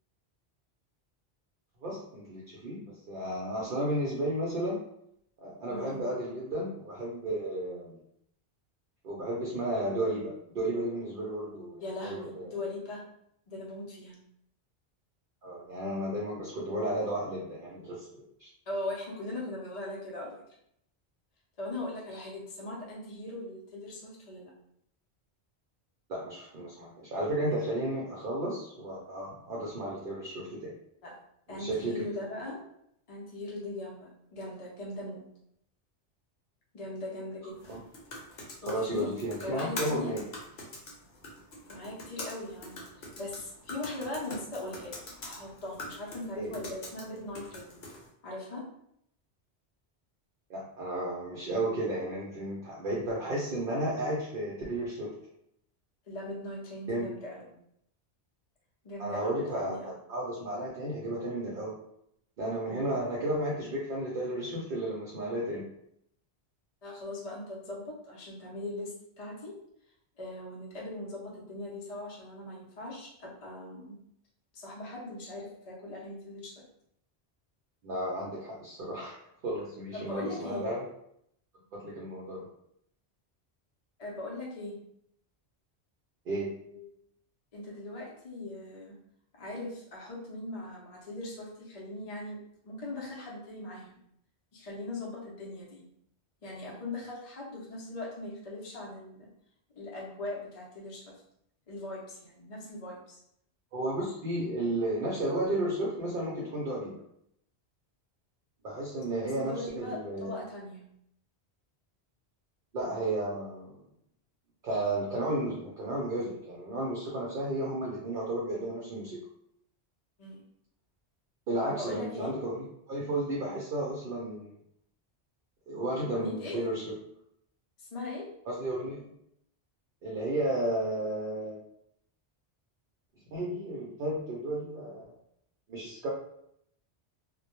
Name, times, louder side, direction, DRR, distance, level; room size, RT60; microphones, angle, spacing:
voice 1, 1.8-4.8 5.4-8.0 9.0-12.6 15.4-18.5 26.1-30.7 31.5-32.1 37.7-37.8 38.6-40.2 46.3-46.6 50.5-55.1 56.9-57.1 59.0-61.7 62.4-65.7 77.8-79.2 79.4-80.9 81.7-82.5 86.3-86.5 103.7-107.0 108.6-110.4 112.7-113.7 114.6-119.2 121.5-124.5 125.7-126.9 128.5-129.1 130.0-131.6 133.3-135.1 135.7-136.1, right 1 dB, 60° right, -4 dB, 0.7 m, -33 dB
voice 2, 5.7-6.0 11.8-13.0 13.5-14.2 18.7-20.3 21.6-24.5 31.0-31.2 31.5-32.6 33.1-35.2 36.7-37.8 38.6-39.1 39.4-40.2 41.7-47.8 48.2-48.7 56.1-57.6 58.8-60.0 62.7-62.9 66.8-69.6 70.2-74.0 74.5-76.6 79.9-80.6 84.0-84.8 86.7-86.9 87.5-88.9 89.3-92.4 92.6-93.9 94.5-95.9 96.4-99.3 99.7-101.2 101.7-103.2 109.2-110.9 120.2-120.4 121.6-122.4 126.1-126.6 127.8-128.3, left 2 dB, 45° left, -4 dB, 0.5 m, -40 dB
sound 1, 37.5-48.1, left 2 dB, 70° left, 0.9 m, -44 dB
2.1 x 2.1 x 2.9 m, 0.72 s
omnidirectional pair, 1.1 m